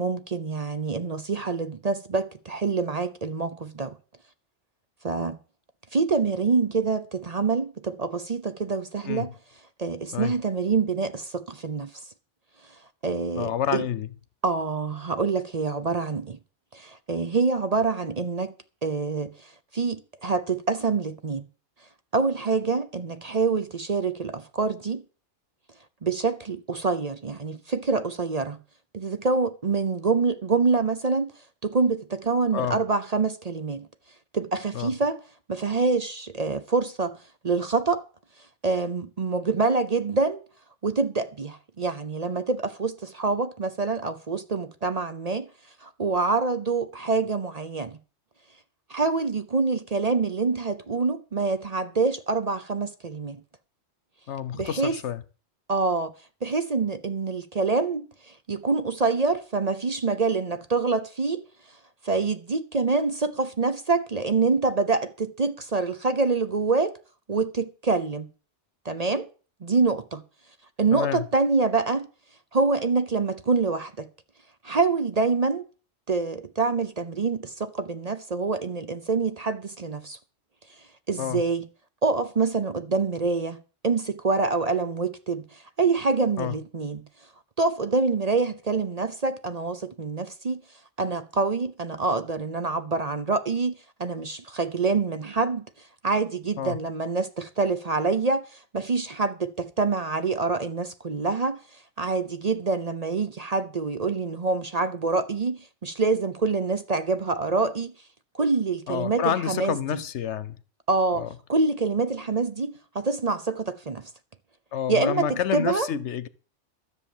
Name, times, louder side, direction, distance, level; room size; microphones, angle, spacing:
voice 1, 0.0-4.0 5.0-5.4 5.9-9.3 9.8-11.9 13.0-13.8 14.4-16.4 16.7-18.5 18.8-21.5 22.1-25.0 26.0-28.6 28.9-31.3 31.6-33.9 34.3-35.2 35.5-37.2 37.4-38.0 38.6-40.4 40.8-45.5 45.8-48.0 48.9-53.4 54.5-55.0 55.7-56.1 56.4-61.4 62.0-67.0 67.3-68.3 68.8-69.3 69.6-70.2 70.8-72.1 72.5-74.1 74.6-75.7 76.1-80.2 81.1-81.6 82.0-87.0 87.6-90.6 91.0-95.7 96.0-101.6 102.0-107.9 108.3-109.8 110.9-114.1 114.9-115.9, right 4 dB, 40° right, 0.7 m, -26 dB
voice 2, 13.4-14.1 32.5-32.8 34.7-34.9 54.3-55.2 70.9-71.2 81.2-81.4 86.4-86.6 96.6-96.8 108.9-110.6 111.2-111.3 114.7-116.3, left 9 dB, 75° left, 1.0 m, -29 dB
13.0 x 7.1 x 7.2 m
omnidirectional pair, 1.2 m